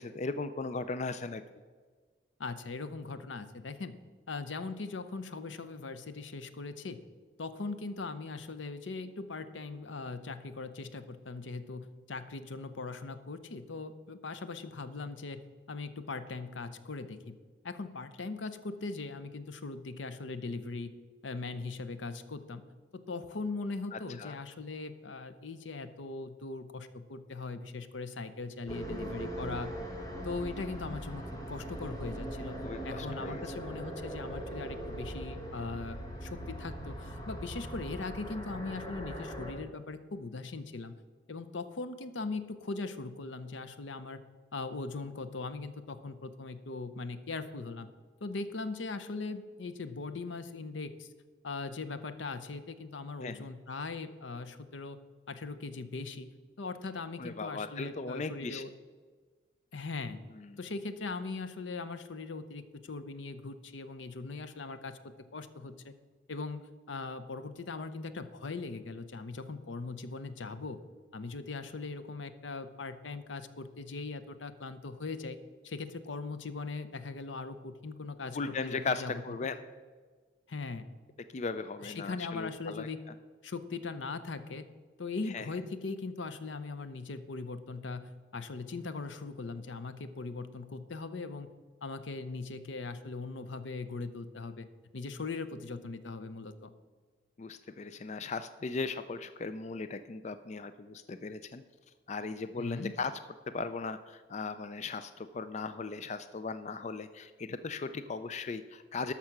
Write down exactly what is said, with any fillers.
এরকম কোনো ঘটনা আছে নাকি? আচ্ছা, এরকম ঘটনা আছে। দেখেন, আ যেমনটি যখন সবে, সবে ভার্সিটি শেষ করেছি, তখন কিন্তু আমি আসলে ওই যে একটু পার্ট টাইম আ চাকরি করার চেষ্টা করতাম। যেহেতু চাকরির জন্য পড়াশোনা করছি, তো পাশাপাশি ভাবলাম যে আমি একটু পার্ট টাইম কাজ করে দেখি। এখন পার্ট টাইম কাজ করতে যেয়ে আমি কিন্তু শুরুর দিকে আসলে ডেলিভারি অ্যা ম্যান হিসাবে কাজ করতাম। তো তখন মনে হতো আচ্ছা। যে আসলে আ এই যে এত দূর কষ্ট করতে হয়, বিশেষ করে সাইকেল চালিয়ে ডেলিভারি করা, তো এটা কিন্তু আমার জন্য খুব কষ্টকর হয়ে যাচ্ছিল। খুবই এখন কষ্ট আমার কাছে লেগেছে। মনে হচ্ছে যে আমার যদি আরেকটু বেশি আ শক্তি থাকতো, বা বিশেষ করে এর আগে কিন্তু আমি আসলে নিজের শরীরের ব্যাপারে খুব উদাসীন ছিলাম। এবং তখন কিন্তু আমি একটু খোঁজা শুরু করলাম যে আসলে আমার আ ওজন কত? আমি কিন্তু তখন প্রথম একটু মানে কেয়ারফুল হলাম। তো দেখলাম যে আসলে এই যে বডি মাস ইনডেক্স আ যে ব্যাপারটা আছে, এতে কিন্তু আমার হ্যাঁ। ওজন প্রায় আ সতেরো আঠারো কেজি বেশি। তো অর্থাৎ আমি ওরে কিন্তু বাবা! আসলে তাহলে তো আ অনেক শরীরেও বেশি। হ্যাঁ, হুম। তো সেই ক্ষেত্রে আমি আসলে আমার শরীরে অতিরিক্ত চর্বি নিয়ে ঘুরছি এবং এজন্যই আসলে আমার কাজ করতে কষ্ট হচ্ছে। এবং আ পরবর্তীতে আমার কিন্তু একটা ভয় লেগে গেল যে আমি যখন কর্মজীবনে যাবো, আমি যদি আসলে এরকম একটা পার্ট টাইম কাজ করতে যেয়েই এতটা ক্লান্ত হয়ে যাই, সেক্ষেত্রে কর্মজীবনে দেখা গেল আরো কঠিন কোনো কাজ ফুল টাইম করতে যে যখন কাজটা যাবো করবেন, হ্যাঁ। এটা কিভাবে তো হবে? না সেখানে আমার আসলেও আসলে ভালো যদি একটা শক্তিটা না থাকে, তো এই হ্যাঁ, ভয় হ্যাঁ। থেকেই কিন্তু আসলে আমি আমার নিজের পরিবর্তনটা আসলে চিন্তা করা শুরু করলাম যে আমাকে পরিবর্তন করতে হবে এবং আমাকে নিজেকে আসলে অন্যভাবে গড়ে তুলতে হবে। নিজের শরীরের প্রতি যত্ন নিতে হবে মূলত। বুঝতে পেরেছি। না স্বাস্থ্যই যে সকল সুখের মূল এটা কিন্তু আপনি হয়তো বুঝতে পেরেছেন। আর এই যে বললেন হুম, যে কাজ করতে পারব না আ মানে স্বাস্থ্যকর না হলে, স্বাস্থ্যবান না হলে এটা তো সঠিক অবশ্যই। কাজে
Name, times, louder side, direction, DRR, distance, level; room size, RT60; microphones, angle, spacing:
voice 1, 0.0-1.4 23.9-24.3 32.6-33.4 53.2-53.4 57.2-58.6 60.3-60.6 78.3-79.6 81.3-82.9 85.3-85.5 97.4-101.6 102.1-103.1 103.5-109.1, left 4 dB, 40° left, 12 dB, 0.4 m, -37 dB
voice 2, 2.4-3.9 4.3-7.0 7.4-15.4 15.7-17.4 17.6-20.9 21.2-22.7 22.9-29.7 30.2-40.9 41.3-44.2 44.5-47.9 48.2-51.1 51.4-55.0 55.3-58.7 59.7-60.2 60.6-65.9 66.3-70.8 71.1-75.4 75.6-79.5 80.5-80.9 81.8-83.0 83.4-84.7 85.0-91.5 91.8-94.7 94.9-96.7 102.6-102.9, left 3 dB, 90° left, 12 dB, 0.7 m, -40 dB
sound 1, 28.7-39.5, right 1 dB, 20° left, 1.5 m, -40 dB
13.0 x 6.0 x 5.9 m, 1.4 s
head